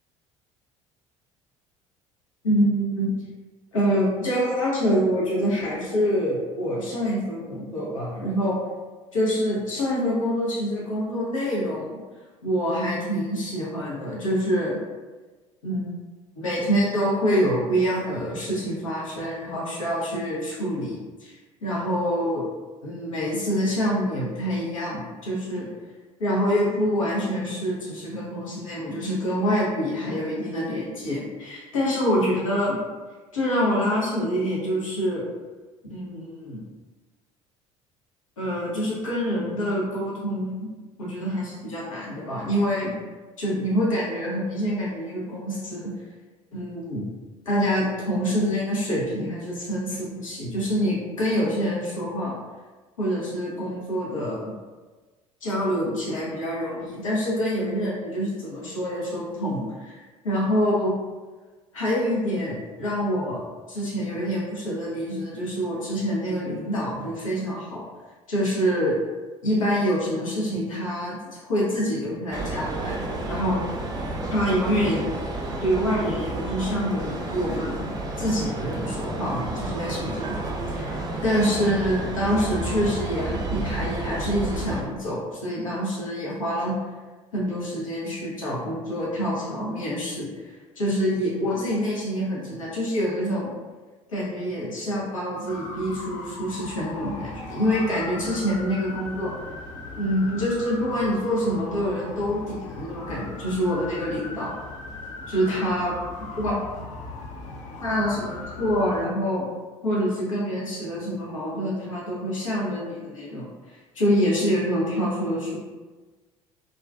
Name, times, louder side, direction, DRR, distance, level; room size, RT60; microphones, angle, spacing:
voice 1, 2.4-3.1 3.7-8.6 9.1-11.9 12.4-14.8 15.6-15.9 16.4-21.3 21.6-22.5 22.8-25.7 26.2-32.8 33.3-35.3 35.9-36.6 38.4-40.7 41.0-42.9 43.4-45.9 46.5-47.1 47.5-52.3 53.0-54.5 55.4-60.0 60.2-60.9 61.7-63.4 63.7-67.8 68.3-69.0 69.4-73.6 74.3-75.1 75.6-86.7 87.3-93.5 94.1-99.3 100.0-104.5 105.3-105.9 106.4-106.5 107.8-109.5 109.8-113.5 113.9-115.6, equal, 80° left, -6 dB, 0.7 m, -26 dB
sound 1, 72.3-84.8, right 2 dB, 25° right, 0.5 m, -31 dB
sound 2, 95.5-109.0, left 3 dB, 45° left, 0.4 m, -38 dB
2.4 x 2.2 x 2.3 m, 1.3 s
figure-of-eight pair, 60°, 17 cm